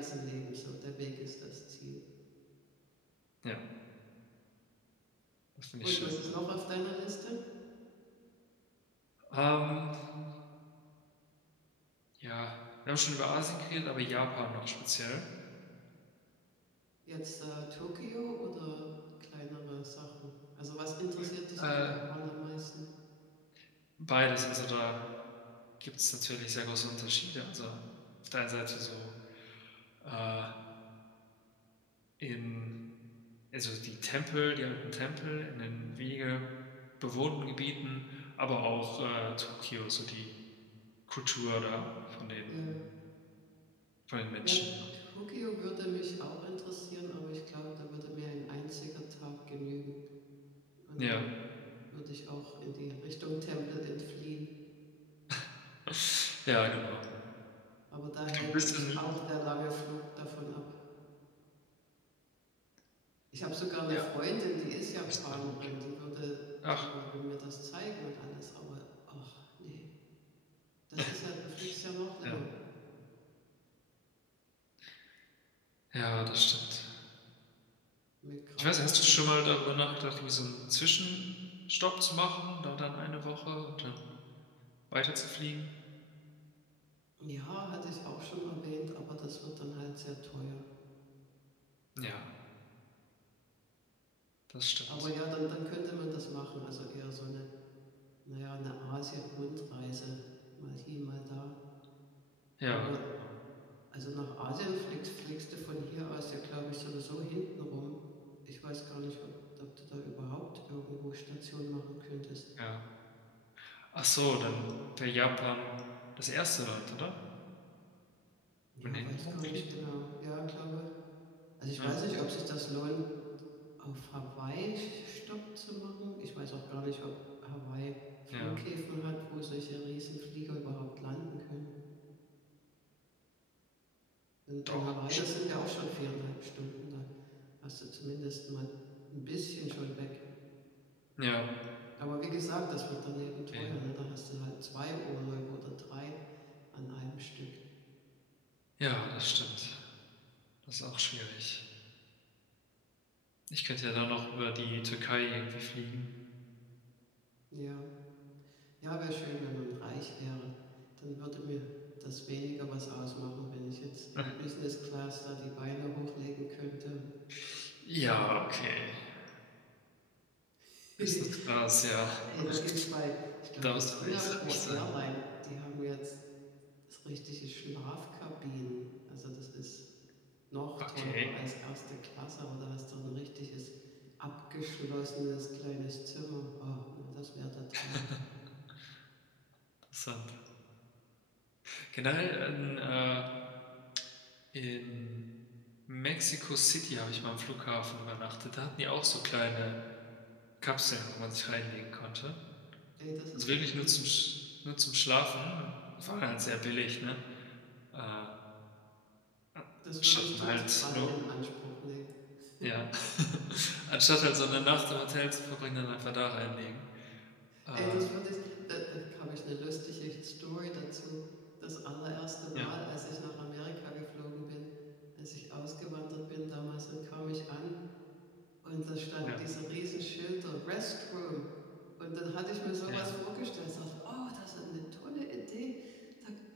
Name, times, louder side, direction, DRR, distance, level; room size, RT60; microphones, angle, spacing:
voice 1, 0.0-2.0 5.8-7.4 17.1-18.9 19.2-22.8 42.5-42.8 44.4-44.6 45.1-49.9 50.9-51.3 51.9-54.5 57.9-60.8 63.3-66.4 66.7-69.9 70.9-72.5 78.2-79.1 87.2-90.6 94.9-97.4 98.2-100.2 100.6-101.5 102.7-103.0 103.9-108.0 108.5-109.3 109.6-110.4 110.7-112.4 118.7-121.0 121.6-123.0 123.8-127.1 127.4-127.9 128.3-131.7 134.5-138.7 139.1-140.1 142.0-147.5 157.5-157.9 158.5-160.5 161.0-161.7 162.0-167.1 168.0-168.3 170.6-171.5 172.3-176.2 176.9-179.8 180.5-188.0 203.0-203.9 209.8-212.1 212.4-212.7 217.5-221.2 221.6-224.7 225.1-227.8 228.6-231.5 232.0-236.4, right 1 dB, 85° right, -1 dB, 1.3 m, -42 dB
voice 2, 5.6-6.1 9.3-10.1 12.2-12.6 12.9-15.3 21.6-22.0 23.6-23.7 24.0-25.0 25.8-27.8 28.3-30.5 32.2-32.7 33.5-36.5 37.0-40.3 41.1-42.6 44.1-44.6 51.0-51.2 55.3-55.5 55.9-57.1 58.3-59.0 63.9-64.1 65.1-65.2 65.5-65.6 66.6-66.9 71.0-71.1 71.6-71.7 72.2-72.5 74.8-75.1 75.9-77.1 78.6-81.2 81.7-84.0 84.9-85.7 92.0-92.3 94.5-95.1 102.6-102.9 112.6-112.8 113.6-114.7 115.0-115.7 116.2-117.2 118.8-119.9 121.8-122.0 128.3-128.6 134.7-135.2 141.2-141.5 143.5-143.7 148.8-149.9 150.7-151.7 153.5-156.1 164.2-164.3 167.3-169.4 171.1-171.2 171.5-172.8 173.6-174.9 180.8-181.3 187.7-188.2 188.7-189.1 189.9-190.4 191.6-193.3 194.0-194.1 194.5-195.2 195.9-199.8 200.6-202.4 203.4-204.4 204.6-205.7 206.0-207.6 207.9-208.3 209.5-209.6 210.0-211.1 212.6-217.3 217.7-218.1 222.5-222.7 229.2-229.4 232.9-233.1, left 4 dB, 50° left, 6 dB, 0.6 m, -35 dB
15.5 x 5.9 x 3.0 m, 2.4 s
head